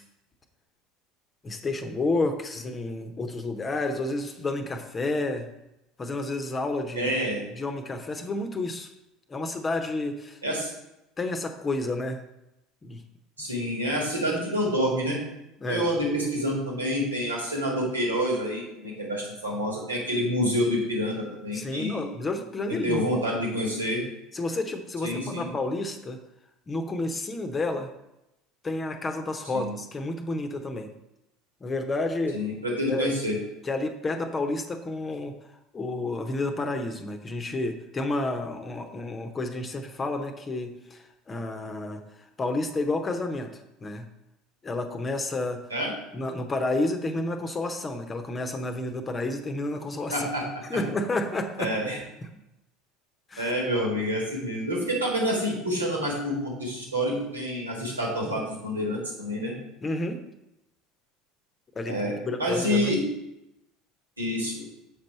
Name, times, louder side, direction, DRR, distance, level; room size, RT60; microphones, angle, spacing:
voice 1, 1.4-5.5 6.0-7.1 7.6-8.9 9.3-10.4 11.2-12.2 12.8-13.0 15.6-15.9 21.5-23.0 24.3-26.2 26.7-27.9 28.6-30.9 31.6-32.4 32.9-33.2 33.6-35.4 35.7-42.0 42.4-43.5 43.8-44.1 44.6-45.6 46.1-50.3 50.7-51.8 53.3-53.5 59.8-60.2 61.7-63.0, left 2 dB, 25° left, 6 dB, 0.8 m, -30 dB
voice 2, 6.9-7.4 10.4-10.7 13.4-15.2 15.7-22.0 22.8-24.0 25.0-25.5 29.5-29.7 32.3-33.4 45.7-45.9 50.1-50.8 51.6-52.0 53.4-59.5 61.9-62.1 62.4-63.1 64.2-64.6, equal, 85° right, -2 dB, 1.7 m, -28 dB
7.5 x 5.3 x 4.3 m, 0.90 s
figure-of-eight pair, 65°, 0 cm